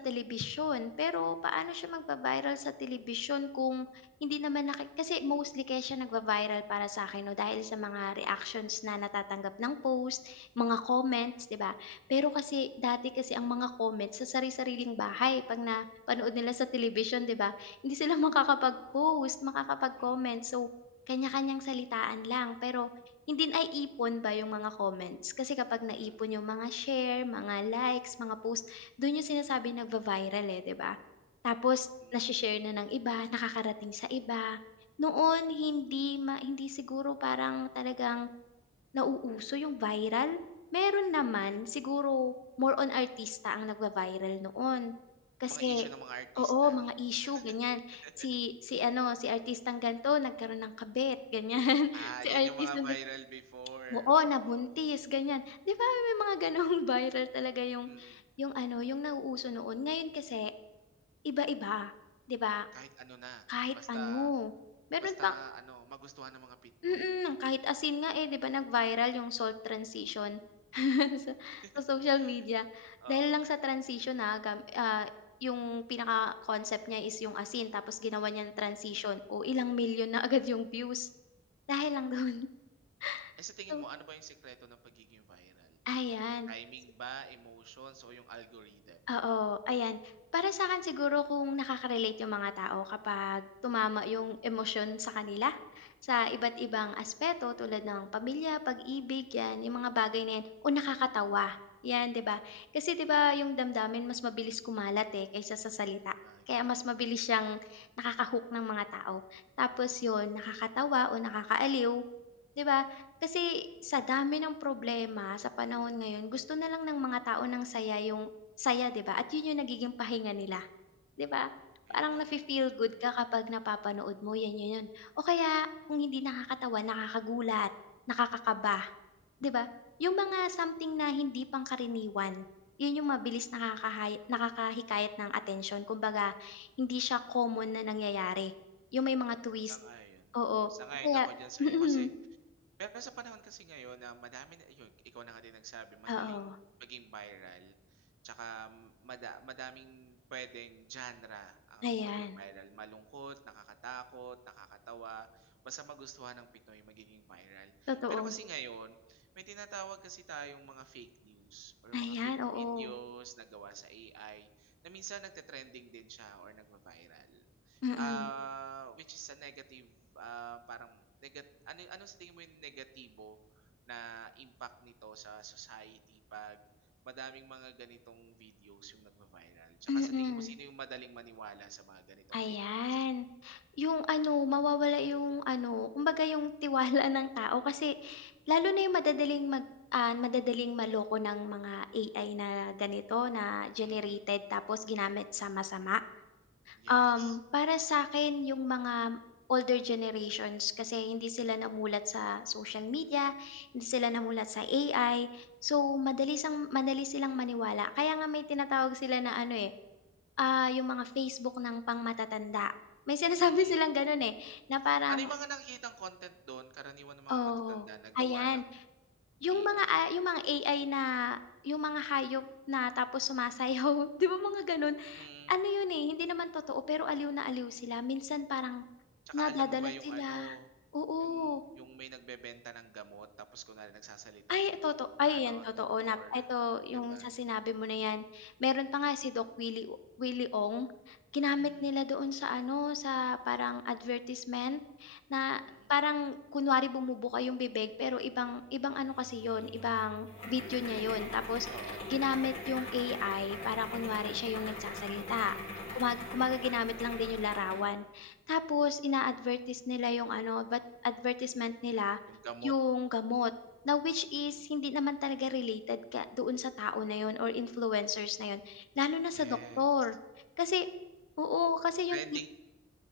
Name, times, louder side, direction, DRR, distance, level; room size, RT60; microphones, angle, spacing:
voice 1, 0.0-3.9 4.2-20.7 21.1-22.9 23.3-31.0 31.4-34.6 35.0-38.3 38.9-40.4 40.7-44.9 45.4-45.9 46.4-53.0 53.9-60.5 61.2-61.9 62.3-62.7 63.5-64.5 64.9-65.3 66.8-70.4 70.7-75.1 75.4-81.1 81.7-82.5 83.0-83.3 83.7-83.8 85.9-86.5 89.1-90.0 90.3-101.6 101.8-106.1 106.5-112.0 112.6-118.3 118.6-120.7 121.2-121.5 121.9-127.7 128.1-128.9 129.4-129.7 130.0-132.4 132.8-138.5 138.9-139.8 140.3-140.7 141.0-141.3 141.6-142.1 146.1-146.6 151.8-152.4 157.9-158.3 161.9-162.9 167.8-168.3 179.9-180.5 182.3-189.6 189.9-196.0 196.7-199.2 199.5-209.7 210.4-212.7 213.1-215.3 217.3-217.9 218.2-218.6 219.4-221.4 221.6-228.8 229.3-230.6 230.9-231.6 234.5-245.6 245.9-251.7 252.1-255.6 255.9-262.2 262.6-263.5 263.8-270.2 270.6-270.9 271.4-272.2, left 7 dB, 80° left, 15 dB, 0.3 m, -32 dB
voice 2, 45.5-46.8 47.2-47.6 48.0-48.3 51.9-54.8 57.8-58.2 62.7-63.5 63.7-64.3 65.0-67.0 71.6-71.7 72.2-72.3 73.0-73.4 78.9-79.2 83.4-85.8 86.3-89.0 106.2-106.7 121.9-122.4 122.8-123.1 129.7-129.8 139.6-140.3 140.7-142.1 142.8-146.5 146.8-147.7 148.2-167.4 167.7-173.4 173.9-176.6 177.0-182.6 193.8-194.2 196.8-197.4 203.0-203.1 213.4-213.8 215.1-218.8 219.5-220.1 225.1-225.6 229.3-230.7 231.2-234.8 235.3-236.5 236.9-237.3 241.6-241.9 245.6-245.9 251.7-252.1 255.8-256.2 262.3-262.7 269.3-269.9 272.1-272.5, right 7 dB, 90° right, 14 dB, 0.4 m, -47 dB
Electrical sewing machine, 249.1-257.9, left 2 dB, 30° left, 1.4 m, -43 dB
9.4 x 4.9 x 3.6 m, 1.1 s
head